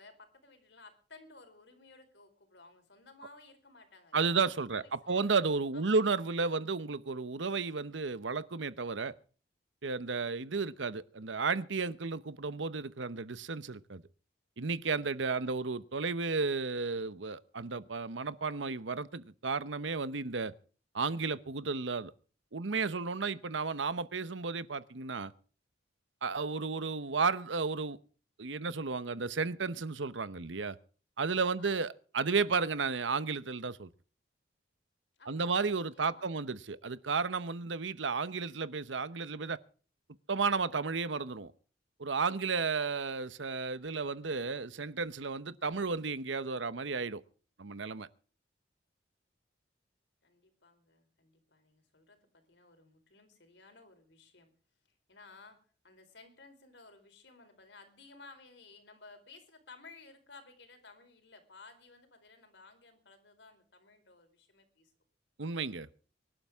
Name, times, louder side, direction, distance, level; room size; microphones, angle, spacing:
voice 1, 0.0-5.3 5.7-6.0 15.4-15.7 31.6-31.7 35.2-36.3 50.2-54.5 55.1-64.9, left 3 dB, 65° left, 4.5 m, -57 dB
voice 2, 4.1-9.1 9.8-14.0 14.6-20.5 20.9-22.1 22.5-25.3 26.2-28.0 28.4-30.8 31.2-33.9 35.3-39.6 40.3-41.5 42.0-47.2 47.6-48.1 65.4-65.9, right 4 dB, 80° right, 0.9 m, -33 dB
24.5 x 12.0 x 3.6 m
head